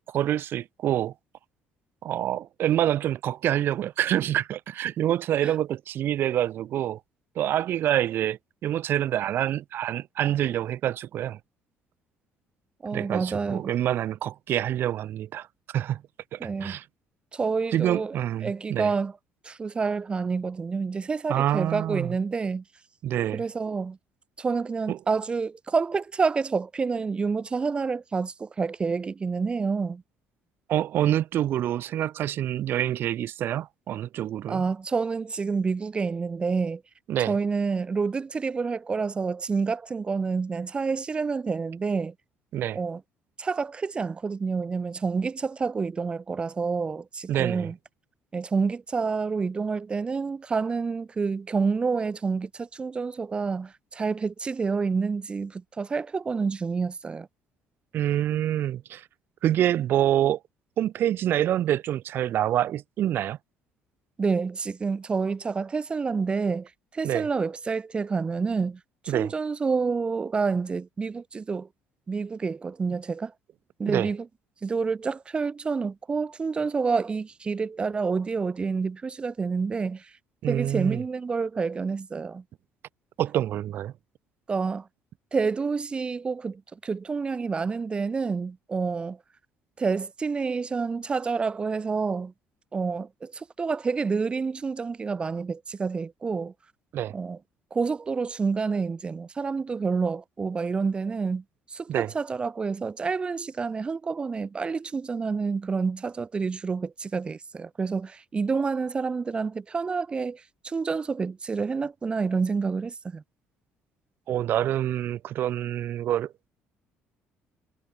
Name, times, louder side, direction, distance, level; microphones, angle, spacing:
voice 1, 0.1-1.1 2.0-7.0 7.3-11.4 12.9-16.0 16.3-16.8 17.7-18.9 21.3-22.1 23.0-23.4 24.9-25.0 30.7-34.6 37.1-37.4 42.5-42.8 47.3-47.7 57.9-59.0 59.4-60.4 60.8-63.4 67.0-67.3 69.1-69.3 73.9-74.1 80.4-81.0 83.2-83.9 96.9-97.2 101.9-102.1 114.3-116.3, right 11 dB, 55° right, 1.2 m, -26 dB
voice 2, 12.8-13.7 16.4-16.8 17.3-18.2 18.4-19.2 19.4-22.6 23.3-24.0 24.4-30.0 34.5-36.8 37.3-42.1 42.7-43.0 43.4-47.8 48.3-57.3 64.2-71.7 72.1-73.3 73.8-74.3 74.6-80.1 80.5-82.4 84.5-84.9 85.3-89.2 89.8-92.3 92.7-96.5 97.1-97.4 97.7-113.2, right 5 dB, 25° right, 0.7 m, -28 dB
cardioid pair, 130°, 4 cm